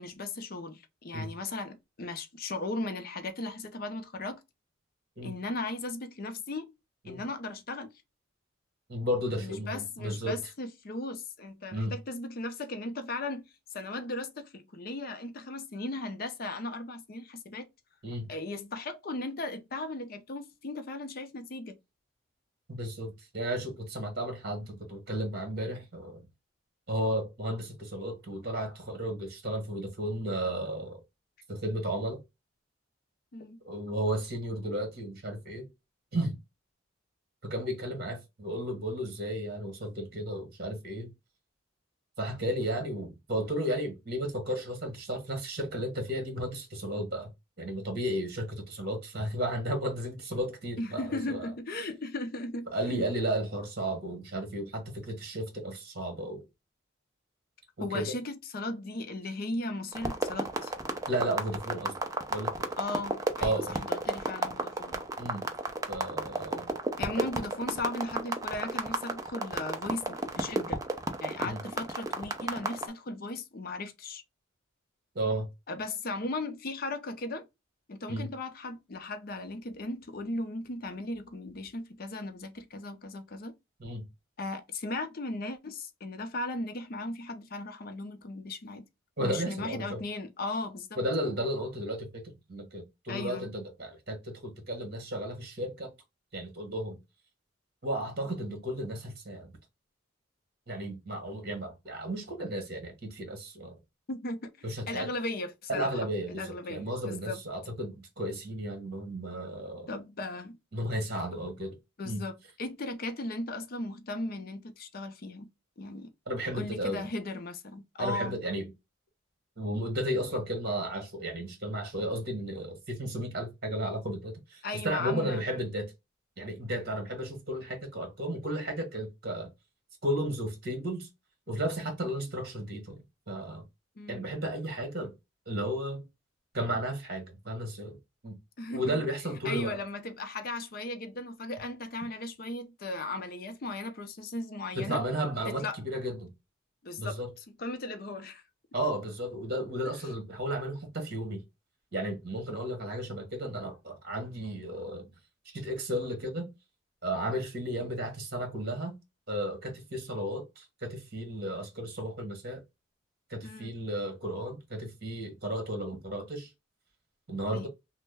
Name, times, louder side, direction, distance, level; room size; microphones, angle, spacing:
voice 1, 0.0-4.4 5.2-6.7 7.1-7.9 9.4-17.7 18.3-21.8 33.3-33.6 50.8-53.0 57.8-60.7 62.8-65.0 67.0-70.8 71.2-74.2 75.7-77.5 77.9-83.5 84.4-88.9 89.2-91.0 93.1-93.5 104.1-104.5 104.9-106.0 106.3-107.4 109.9-110.6 112.0-115.5 115.8-116.1 116.5-118.4 124.6-125.4 134.0-134.2 138.6-139.0 139.4-145.0 145.5-145.8 146.8-147.2 147.6-148.4 163.4-163.7 167.5-167.7, left 2 dB, 50° left, 0.5 m, -37 dB
voice 2, 8.9-10.4 11.7-11.9 18.0-18.3 22.7-26.2 26.9-31.0 31.5-32.2 33.7-35.7 36.1-36.4 37.4-41.1 42.2-47.3 47.6-51.5 52.7-56.4 57.8-58.1 61.1-61.9 62.3-62.7 63.4-63.8 65.2-65.5 65.9-66.7 67.2-67.3 71.4-71.6 75.1-75.5 78.1-78.3 83.8-84.0 89.2-90.0 91.0-95.9 96.3-97.0 97.8-99.5 100.7-103.7 104.6-105.1 105.7-109.9 110.7-111.8 112.0-112.2 116.3-117.0 118.0-118.7 119.6-125.9 126.4-129.5 130.0-131.1 131.5-133.6 134.1-135.1 135.5-136.0 136.5-138.0 138.2-138.3 138.7-139.8 144.7-146.3 147.0-147.3 148.7-151.4 151.9-155.1 155.4-156.5 157.0-159.0 159.3-162.6 163.3-166.5 167.3-167.7, right 1 dB, 50° right, 1.2 m, -34 dB
sound 1, 59.9-72.9, right 2 dB, 15° right, 0.4 m, -32 dB
3.1 x 2.1 x 3.3 m
head